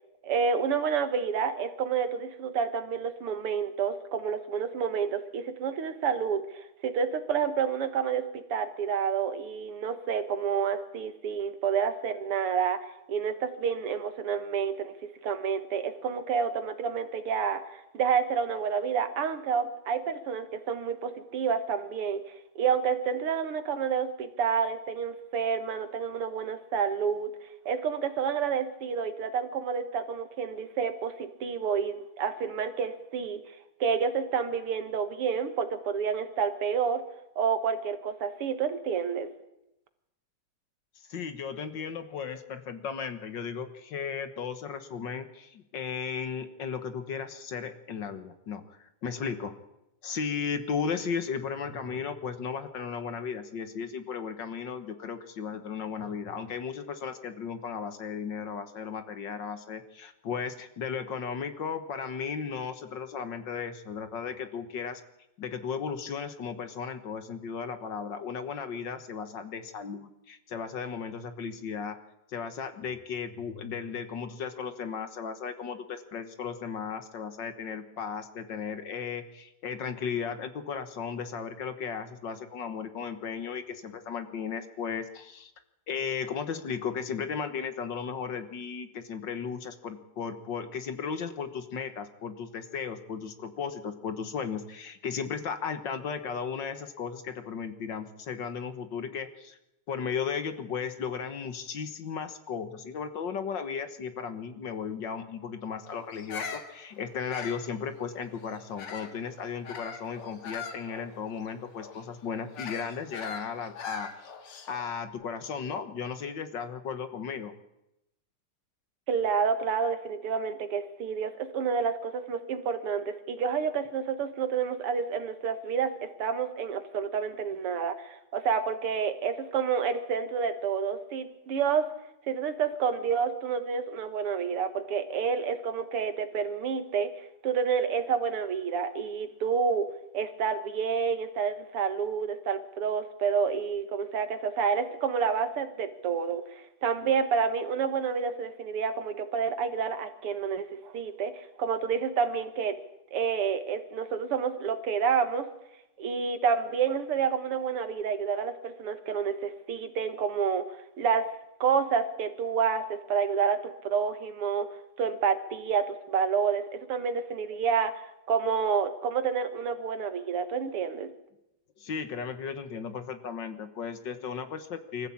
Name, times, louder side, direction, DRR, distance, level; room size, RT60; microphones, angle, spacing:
voice 1, 0.2-12.8 13.1-14.9 15.2-22.2 22.6-27.3 27.7-33.4 33.8-37.0 37.4-39.3 119.1-131.9 132.3-139.9 140.1-152.8 153.1-155.5 156.0-160.6 161.0-161.3 161.6-166.6 166.9-171.1, right 6 dB, 85° right, 10 dB, 2.4 m, -29 dB
voice 2, 41.1-49.5 50.0-65.0 65.4-72.0 72.3-85.5 85.9-99.6 99.9-114.1 114.7-117.5 171.8-175.1, left 6 dB, 60° left, 10 dB, 1.9 m, -35 dB
Bird vocalization bird call bird song, 106.1-109.2 109.6-114.9, left 5 dB, 80° left, 2.8 m, -41 dB
24.5 x 14.5 x 8.7 m, 0.88 s
omnidirectional pair, 2.4 m